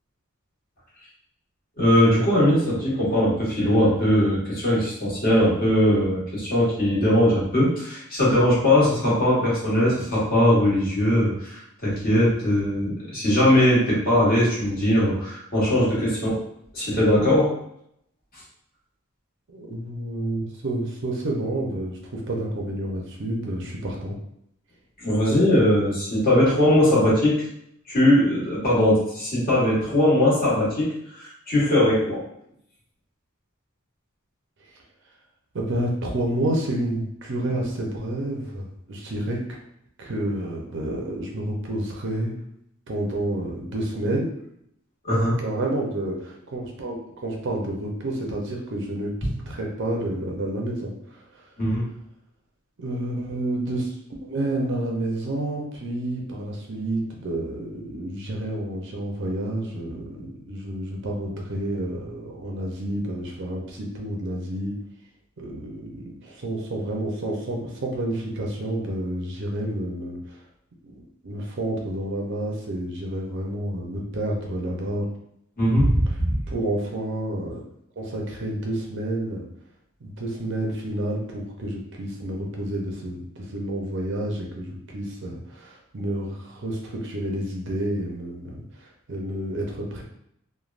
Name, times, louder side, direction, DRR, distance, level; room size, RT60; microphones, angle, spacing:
voice 1, 1.8-16.4 16.7-17.5 25.0-27.4 27.9-30.9 31.2-32.2 45.0-45.4 51.6-51.9 75.6-76.0, left 1 dB, 45° left, -8 dB, 1.4 m, -20 dB
voice 2, 19.5-24.2 35.5-39.4 40.0-42.3 42.9-44.3 45.4-51.5 52.8-53.9 54.2-64.7 65.4-70.4 70.9-75.1 76.5-77.6 78.0-79.4 80.0-90.0, right 1 dB, 60° right, 0 dB, 0.6 m, -29 dB
3.2 x 2.3 x 2.4 m, 0.73 s
head